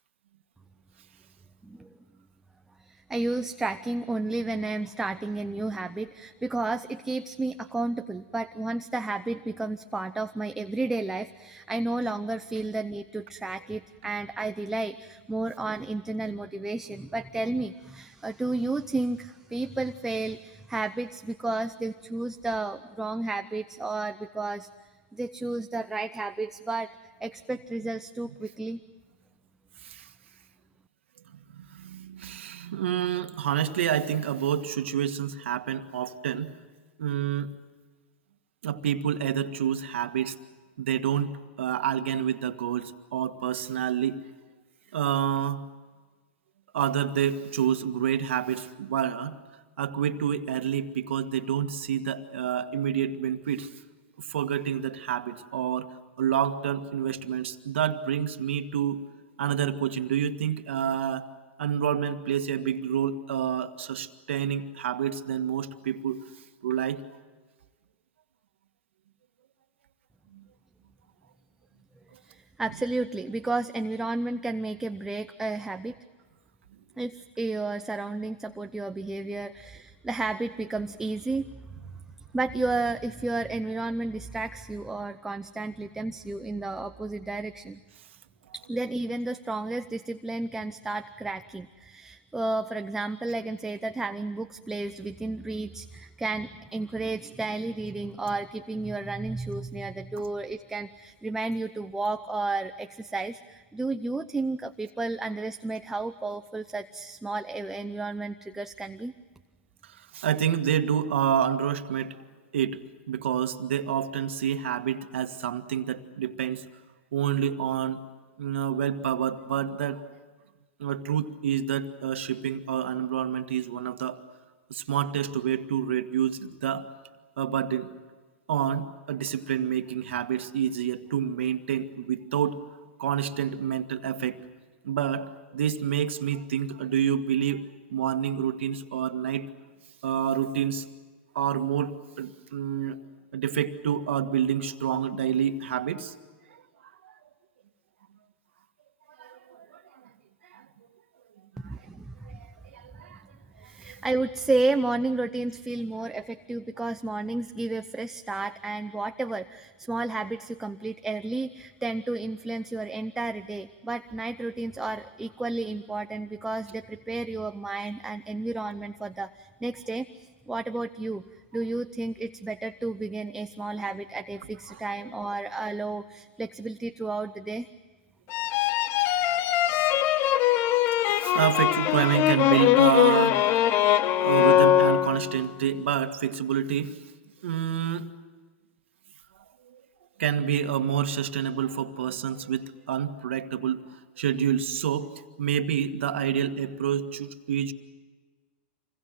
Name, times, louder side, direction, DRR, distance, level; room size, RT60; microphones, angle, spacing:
voice 1, 1.6-2.0 2.8-24.7 25.1-26.9 27.2-28.8 72.3-75.9 77.0-81.5 82.3-87.8 88.5-109.1 151.6-152.3 153.6-171.2 171.5-177.7, right 2 dB, 5° right, 7 dB, 0.7 m, -32 dB
voice 2, 31.6-36.5 37.0-37.5 38.6-40.4 40.8-44.2 44.9-45.7 46.7-49.4 49.8-53.7 54.3-55.9 56.2-59.0 59.4-61.3 61.6-66.2 66.6-67.0 70.3-70.4 109.8-112.2 112.5-112.8 113.1-116.7 117.1-118.0 118.4-120.0 120.8-124.2 124.7-126.9 127.4-127.9 128.5-132.6 133.0-134.4 134.8-137.6 137.9-139.5 140.0-140.9 141.4-143.0 143.3-146.1 147.0-147.1 149.2-150.0 150.5-150.7 151.6-151.7 152.3-153.2 153.8-154.0 173.8-173.9 174.7-175.1 181.0-183.4 184.2-187.0 187.4-188.1 189.7-189.8 190.2-195.1 195.4-197.7, right 9 dB, 80° right, 8 dB, 1.7 m, -28 dB
sound 1, 178.3-185.5, left 12 dB, 40° left, 0.7 m, -22 dB
27.0 x 22.0 x 7.7 m, 1.4 s
hypercardioid pair, 135°, 6 cm